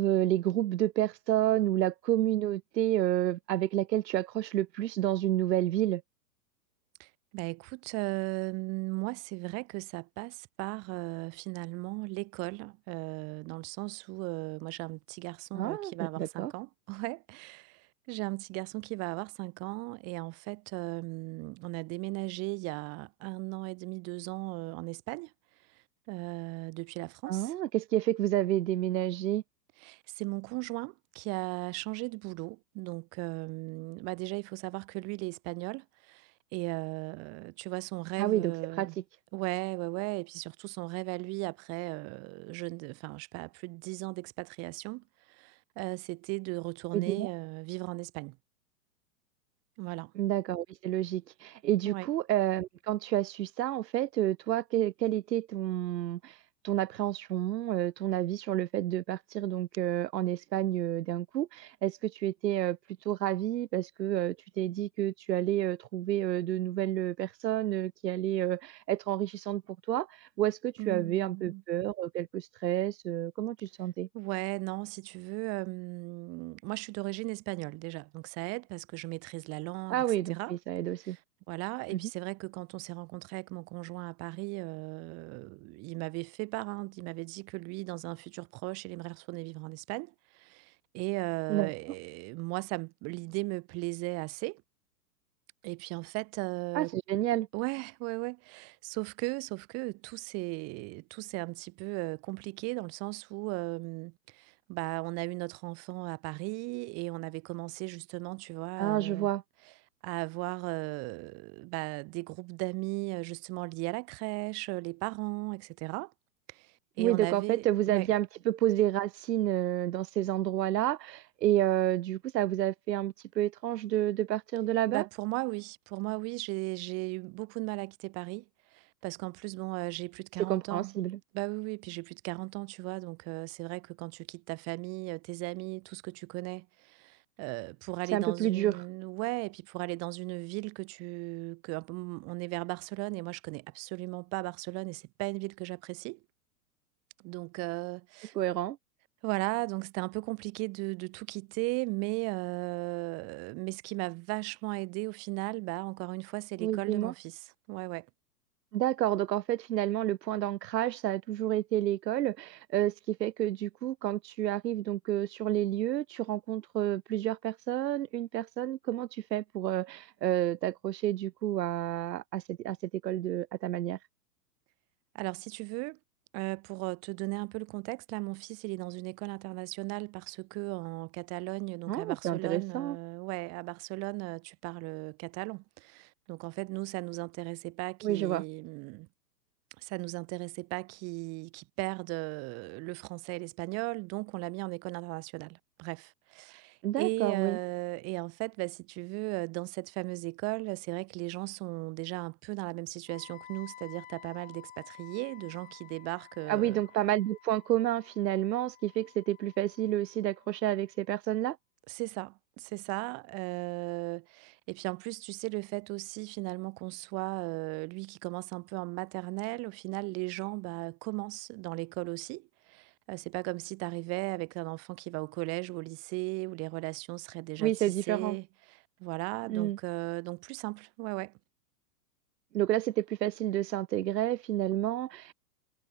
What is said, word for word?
heu, les groupes de personnes ou la communauté, heu, avec laquelle tu accroches le plus dans une nouvelle ville? Bah, écoute, hem, moi, c'est vrai que ça passe par, heu, finalement l'école, heu, dans le sens où, heu, moi, j'ai un petit garçon, heu, Ah! qui va avoir cinq D'accord. ans. Ouais, j'ai un petit garçon qui va avoir cinq ans et en fait, hem, on a déménagé il y a un an et demi, deux ans, heu, en Espagne, heu, depuis la France. Ah! Qu'est-ce qui a fait que vous avez déménagé? C'est mon conjoint qui a changé de boulot donc hem, bah, déjà, il faut savoir que lui, il est espagnol. Et heu, tu vois, son Ah rêve, oui, donc c'est heu pratique. ouais, ouais, ouais et puis surtout son rêve à lui après, heu, je ne enfin, je sais pas, plus de dix ans d'expatriation, heu, c'était de Et dis-moi? retourner, heu, vivre en Espagne. Voilà. D'accord, oui, c'est logique. Et du Ouais. coup, heu, quand tu as su ça, en fait, heu, toi, quel quelle était ton ton appréhension, heu, ton avis sur le fait de partir donc, heu, en Espagne, heu, d'un coup? Est-ce que tu étais, heu, plutôt ravie parce que, heu, tu t'es dit que tu allais, heu, trouver, heu, de nouvelles, heu, personnes, heu, qui allaient, heu, être enrichissantes pour toi? Ou est-ce que tu avais un peu Mmh. peur, heu, quelques stress, heu, comment tu te sentais? Ouais, non, si tu veux, hem, moi, je suis d'origine espagnole déjà, donc ça aide parce que je maîtrise la langue et Ah oui, donc oui, cetera. ça aide aussi. Voilà et puis Mmh. c'est vrai que quand on s'est rencontrés avec mon conjoint à Paris, heu, il m'avait fait part, hein, il m'avait dit que lui, dans un futur proche, il aimerait retourner vivre en Espagne et heu D'accord. et moi ça me l'idée me plaisait assez et puis en fait, Ah, heu c'est génial. ouais, ouais, ouais, sauf que sauf que tout s'est tout s'est un petit peu, heu, compliqué dans le sens où, hem, bah, on a eu notre enfant à Paris et on avait commencé justement, tu vois, Ah, je heu vois. à avoir, heu, bah, des groupes d'amis, heu, justement liés à la crèche, heu, les parents et cetera et Oui, on donc en fait, avait vous aviez ouais, un petit peu posé racines, heu, dans ces endroits-là et heu, du coup, ça vous a fait un petit peu étrange de de partir de bah, là-bas? pour moi oui, pour moi oui, j'ai j'ai eu beaucoup de mal à quitter Paris parce qu'en plus bon, heu, j'ai plus de C'est quarante ans. compréhensible. Bah, oui, oui, puis j'ai plus de quarante ans, tu vois? Donc heu, c'est vrai que quand tu quittes ta famille, heu, tes amis, tout ce que tu connais, heu, pour C'est aller un peu dans plus dur. une ouais et puis pour aller dans une ville que tu que un peu on est vers Barcelone et moi je connais absolument pas Barcelone et c'est pas une ville que j'apprécie. Donc heu C'est cohérent. voilà, donc c'était un peu compliqué de de tout quitter, mais heu, mais ce qui m'a vachement aidée au final, bah, encore une fois, c'est Oui, l'école de mon dis-moi? fils. Ouais, ouais. D'accord, donc en fait, finalement, le point d'ancrage, ça a toujours été l'école, heu, ce qui fait que du coup, quand tu arrives donc, heu, sur les lieux, tu rencontres, heu, plusieurs personnes, une personne? Comment tu fais pour, heu heu, t'accrocher du coup à à cette à cette école de à ta manière? Alors si tu veux, heu, pour, heu, te donner un peu le contexte, là, mon fils, il est dans une école internationale parce que en Catalogne, donc à Ah, c'est Barcelone, intéressant. heu, ouais, à Barcelone, heu, tu parles, catalan. Donc en fait, nous, ça nous intéressait pas Oui, je vois. qu'il, mmh Ça nous intéressait pas qu'ils qu'ils perdent, heu, le français et l'espagnol, donc on l'a mis en école internationale. Bref et D'accord, oui. heu et en fait, bah, si tu veux, heu, dans cette fameuse école, c'est vrai que les gens sont déjà un peu dans la même situation que nous, c'est-à-dire tu as pas mal d'expatriés, de gens qui débarquent, Ah oui, heu donc pas mal de points communs finalement, ce qui fait que c'était plus facile aussi d'accrocher avec ces personnes-là? c'est ça, c'est ça, heu et puis en plus, tu sais, le fait aussi finalement qu'on soit, heu, lui qui commence un peu en maternelle, au final, les gens, bah, commencent dans l'école aussi. Heu, c'est pas comme si tu arrivais avec un enfant qui va au collège ou au lycée, où les relations seraient déjà Oui, c'est différent. tissées. Voilà, Mmh. donc heu, donc plus simple. Ouais, ouais. Donc là, c'était plus facile de s'intégrer finalement.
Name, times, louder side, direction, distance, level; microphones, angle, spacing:
voice 1, 0.0-6.0 15.5-16.5 27.3-29.4 38.2-38.9 46.9-47.3 50.2-56.4 56.6-62.8 63.1-69.6 69.9-74.1 79.9-81.2 81.9-82.1 91.5-91.7 96.7-97.5 108.8-109.4 117.0-125.0 130.4-131.2 138.1-138.8 148.3-148.8 156.6-157.1 158.7-172.8 173.0-174.0 181.9-183.0 188.0-188.4 196.8-197.6 206.5-211.6 227.6-228.4 229.5-229.8 232.5-235.3, right 13 dB, 90° right, 0.6 m, -30 dB
voice 2, 7.0-25.3 26.1-27.5 29.8-38.9 39.3-48.4 49.8-50.1 51.8-52.1 70.8-71.6 74.1-80.0 80.3-80.5 81.0-81.2 81.5-94.6 95.6-96.9 97.5-109.3 110.0-116.1 116.5-118.1 124.9-128.4 128.7-130.9 131.3-146.2 147.2-148.3 149.2-157.4 157.7-158.1 175.1-176.0 176.3-189.1 189.8-206.8 211.9-231.3, right 28 dB, 30° right, 1.6 m, -37 dB
Wind instrument woodwind instrument, 203.1-211.0, left 11 dB, 15° left, 1.2 m, -53 dB
hypercardioid pair, 135°, 48 cm